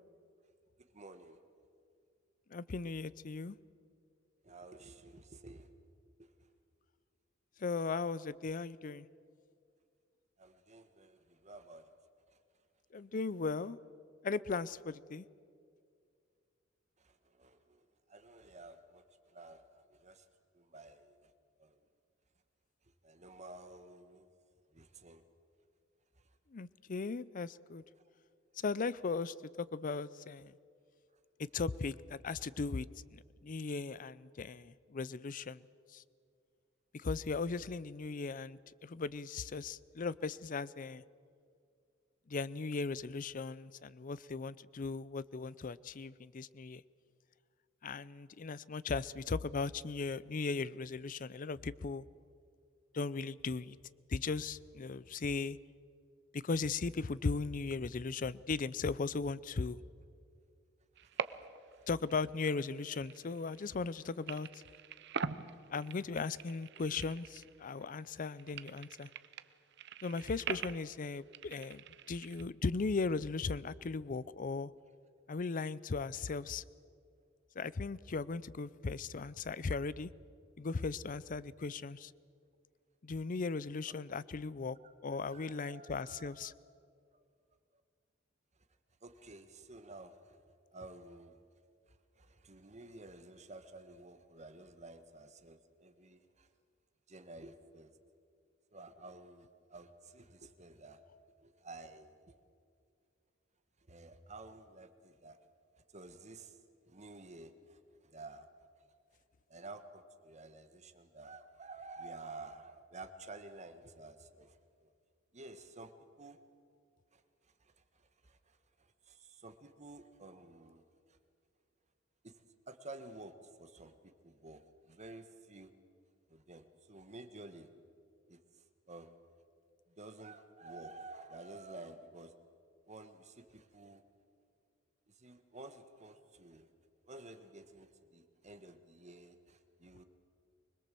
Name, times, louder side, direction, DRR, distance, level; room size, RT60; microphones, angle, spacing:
voice 1, 0.9-1.4 4.4-5.7 6.2-6.3 10.4-11.9 12.3-12.4 17.0-20.2 20.5-21.2 21.6-21.8 23.0-24.3 24.7-25.2 61.1-61.4 61.7-61.9 83.9-84.0 84.8-86.5 87.1-87.2 89.0-90.4 90.7-91.4 92.2-96.5 97.1-97.9 98.7-101.0 101.4-102.3 103.9-105.4 105.9-106.6 106.8-108.5 109.5-114.6 114.8-114.9 115.3-115.9 116.2-116.4 117.1-117.2 117.6-117.7 118.0-118.6 119.1-120.8 122.2-123.9 124.2-125.7 126.3-127.7 128.3-128.4 128.9-129.1 130.0-132.3 132.9-134.0 135.2-136.7 137.1-140.0, right 2 dB, 35° right, 9 dB, 1.5 m, -52 dB
voice 2, 2.5-3.6 7.6-9.1 12.9-13.8 14.2-15.2 26.5-27.8 28.6-30.5 31.4-35.6 35.9-36.0 36.9-41.0 42.3-46.8 47.8-52.1 52.9-53.8 54.1-55.6 56.3-59.8 61.9-64.6 65.7-69.1 70.0-74.7 75.3-76.6 77.6-80.1 80.6-82.1 83.0-84.8 85.0-86.5, left 4 dB, 45° left, 19 dB, 0.5 m, -37 dB
sound 1, 61.0-61.8 62.0-64.0 64.3-67.8 68.1-72.4, right 6 dB, 60° right, 0.8 m, -44 dB
25.0 x 21.0 x 7.7 m, 2.3 s
head